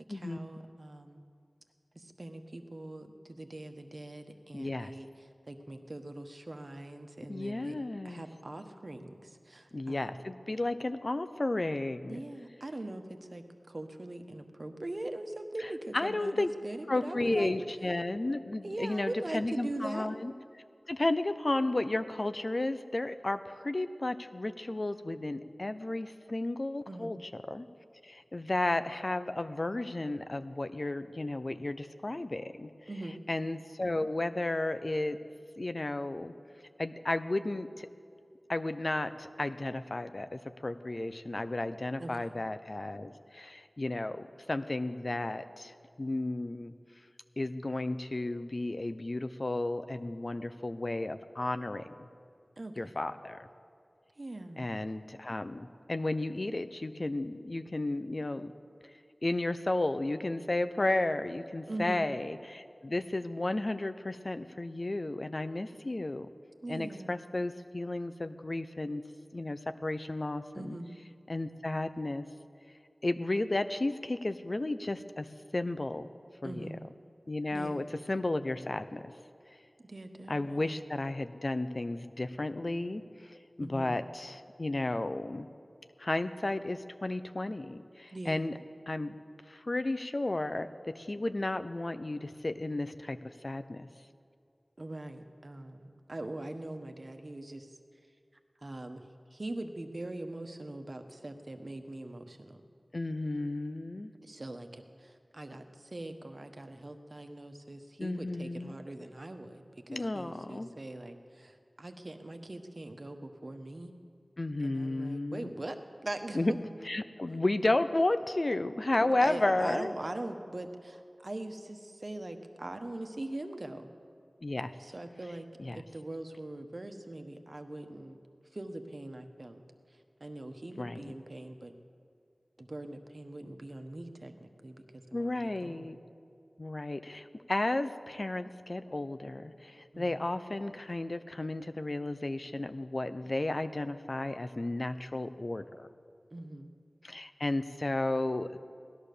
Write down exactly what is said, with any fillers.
like Mhm. how um, Hispanic people do the Day of the Dead and Yes. they like make their little shrines and then they have Yes. offerings. Yes, Um, it'd be like an offering. yeah, I don't know if it's like culturally inappropriate or something because I I'm don't not think Hispanic, but I would like, appropriation, mm, yeah, you I know, would like to depending do that. upon depending upon what your culture is, there are pretty much rituals within every single Mhm. culture that have a version of what you're, you know, what you're describing. Mhm. And so whether it's, you know, I I wouldn't I would not identify that as appropriation. I would identify Okay. that as, you know, something that, mm, is going to be a beautiful and wonderful way of honoring your Okay. father. Yeah. And, um, and when you eat it, you can you can, you know, in your soul, you can say a prayer. You can Mhm. say, "This is one hundred percent for you, and I miss you," and Yeah. express those feelings of grief and, s you know, separation loss and Mhm. and sadness. It really that cheesecake is really just a symbol for you, Mhm. you know? Yeah. It's a symbol of your sadness. Yeah, I wish definitely. that I had done things differently, Mhm. but, you know, hindsight is twenty twenty, Yeah. and I'm pretty sure that he would not want you to sit in this type of sadness. Right. Um, I well, I know my dad. He was just um, he would be very emotional about stuff that made me emotional. Mhm. So, like, if I got sick or I got a health diagnosis, he would take it Mhm. harder than I would because he was Aw. just say like, "I can't. My kids can't go before me," and I'm like, "Wait, Mhm. what?" Like, We don't want to. right? I However don't. I don't. But I used to say like, I don't want to see him go. Yes. So I feel like if the Yes. roles were reversed, maybe I wouldn't feel the pain I felt. I know he would be Right. in pain, but the burden of pain wouldn't be on me technically because I'm already gone. Right. Right. As parents get older, they Hmm. often kind of come into the realization of what they identify as natural order. Hmm. And so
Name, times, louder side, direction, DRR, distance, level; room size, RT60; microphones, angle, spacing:
voice 1, 0.1-1.2 1.9-7.8 8.0-10.2 12.1-17.5 18.6-20.1 26.9-27.2 32.9-33.2 42.0-42.4 52.6-53.0 54.2-54.7 61.7-62.1 66.6-67.2 70.5-71.0 76.4-76.8 77.5-77.9 79.8-80.8 83.6-84.0 88.1-88.5 94.8-97.8 98.6-102.6 104.2-113.9 114.6-116.4 119.0-123.9 124.8-128.2 128.5-129.6 129.9-131.7 132.6-136.0 139.9-140.2 146.3-146.7, right 1 dB, 55° right, 6 dB, 1.2 m, -42 dB
voice 2, 4.5-4.9 7.3-8.2 9.7-12.2 15.9-16.5 16.9-20.3 20.9-27.2 27.5-27.7 28.0-32.7 33.3-35.2 35.6-36.3 36.8-37.9 38.5-46.7 47.4-52.1 52.8-53.4 54.6-58.5 59.2-66.3 66.7-69.0 69.3-70.8 71.3-72.2 73.0-75.3 75.5-76.1 76.4-76.7 77.3-79.0 80.3-85.5 86.0-88.5 88.9-89.2 89.5-93.9 102.9-104.1 108.0-108.8 109.9-110.7 114.4-115.5 116.3-116.6 116.9-119.9 124.4-124.7 125.6-125.8 130.8-131.1 135.1-136.0 136.6-145.9 147.0-148.6, left 2 dB, 55° left, 10 dB, 0.7 m, -33 dB
17.5 x 11.5 x 6.8 m, 2.3 s
wide cardioid pair, 40°, 0 cm